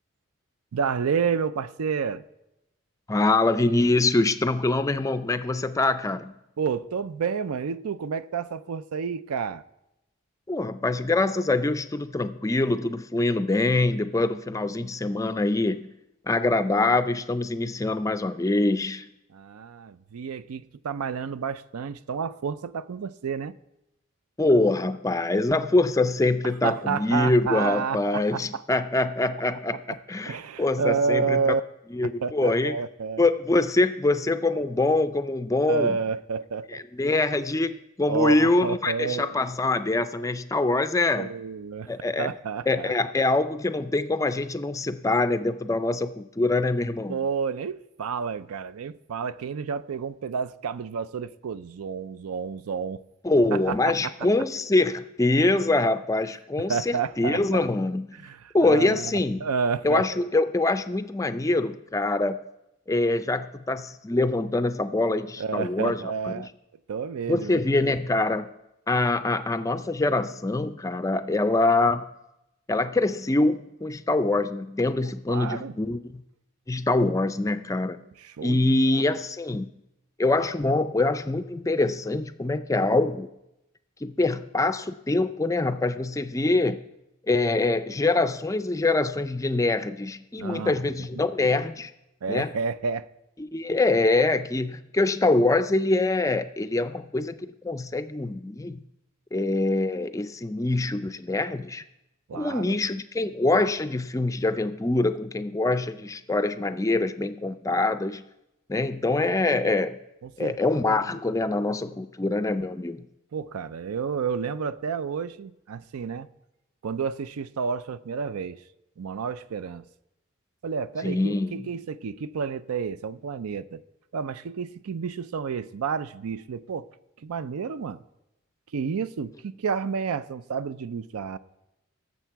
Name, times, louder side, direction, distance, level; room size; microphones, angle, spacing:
voice 1, 0.7-2.2 6.6-9.6 19.3-23.5 26.6-28.6 30.3-31.6 32.2-33.2 34.5-34.6 35.6-36.8 38.1-39.3 40.9-41.9 42.2-42.9 47.1-53.0 53.5-54.1 56.7-57.7 58.1-59.1 59.4-60.0 65.4-66.5 66.9-67.6 75.0-75.7 78.2-78.7 78.9-79.0 90.4-90.7 91.1-91.3 92.2-93.1 102.3-102.8 110.2-110.6 110.8-111.0 113.3-116.3 116.8-118.6 119.0-119.8 120.6-123.8 124.1-126.9 127.2-128.0 128.7-131.4, right 6 dB, 90° right, 0.4 m, -30 dB
voice 2, 3.1-6.3 10.5-15.9 16.3-19.1 24.4-31.4 31.9-32.8 33.2-36.0 36.7-41.3 41.9-42.3 42.7-47.2 53.2-58.1 58.5-59.4 59.8-62.4 62.9-66.4 67.3-68.5 68.9-72.1 72.7-76.2 76.7-78.0 78.4-79.7 80.2-83.3 84.0-86.8 87.3-91.9 92.3-92.5 93.5-98.8 99.3-101.8 102.3-108.2 108.7-110.0 110.4-113.1 121.0-121.7, left 2 dB, 15° left, 0.3 m, -24 dB
17.5 x 7.2 x 4.6 m
head